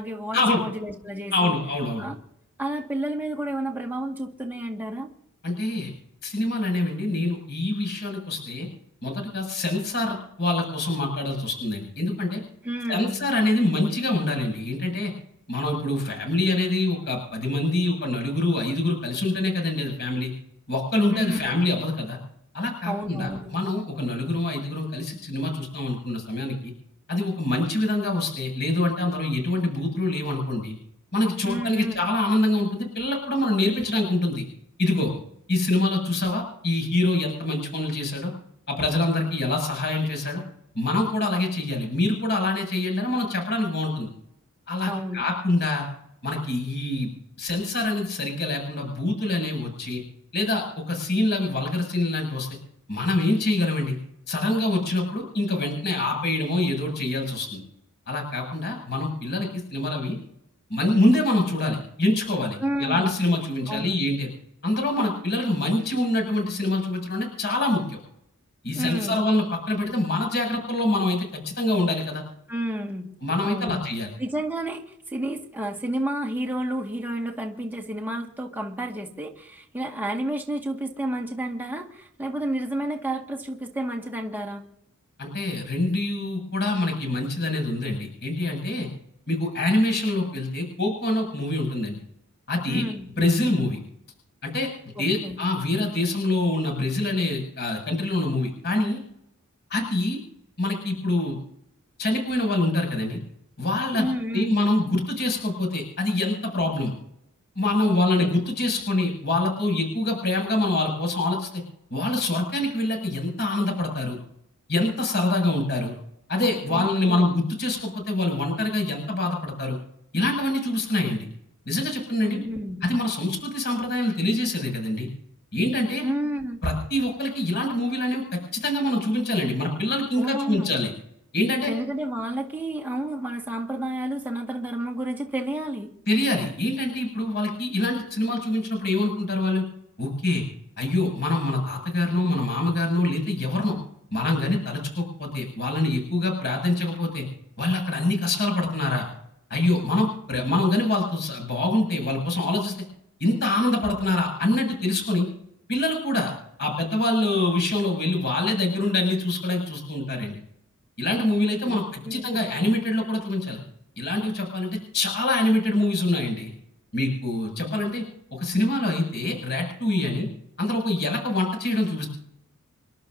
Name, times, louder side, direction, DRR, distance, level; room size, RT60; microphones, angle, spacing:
voice 1, 0.0-1.6 2.0-2.2 2.6-5.1 12.6-13.2 21.1-21.5 22.9-23.5 31.4-32.0 44.9-45.2 62.5-63.1 63.7-64.0 68.7-69.2 72.5-73.1 73.4-73.8 74.2-84.6 92.7-93.1 95.0-95.5 104.0-104.6 107.8-108.4 116.7-117.4 122.2-122.8 126.0-126.6 130.2-130.7 131.7-135.9 161.7-162.4, right 1 dB, 10° right, 0 dB, 1.9 m, -31 dB
voice 2, 1.3-2.1 5.4-5.9 6.2-8.7 9.0-12.4 12.9-15.1 15.5-20.3 20.7-22.2 22.5-26.7 27.1-30.7 31.1-34.4 34.8-35.1 35.5-38.3 38.7-40.4 40.7-44.1 44.7-45.9 46.2-47.1 47.4-50.0 50.3-52.5 52.9-54.0 54.3-57.6 58.1-60.2 60.7-64.3 64.6-68.0 68.6-72.2 73.2-74.1 85.2-88.9 89.3-92.0 92.5-92.9 93.2-93.8 94.4-94.7 95.0-99.0 99.7-100.2 100.6-101.4 102.0-103.2 103.6-104.1 104.3-106.9 107.6-111.6 111.9-114.2 114.7-115.9 116.3-119.8 120.1-121.3 121.7-122.4 122.8-125.1 125.5-126.0 126.6-130.9 131.3-131.7 136.1-139.6 140.0-140.4 140.8-143.8 144.1-147.2 147.6-149.1 149.5-152.7 153.2-155.3 155.7-156.3 156.6-160.4 161.0-163.6 164.0-166.5 166.9-168.0 168.3-170.3 170.6-172.1, left 2 dB, 50° left, 1 dB, 7.3 m, -25 dB
29.5 x 12.0 x 2.8 m, 0.76 s
head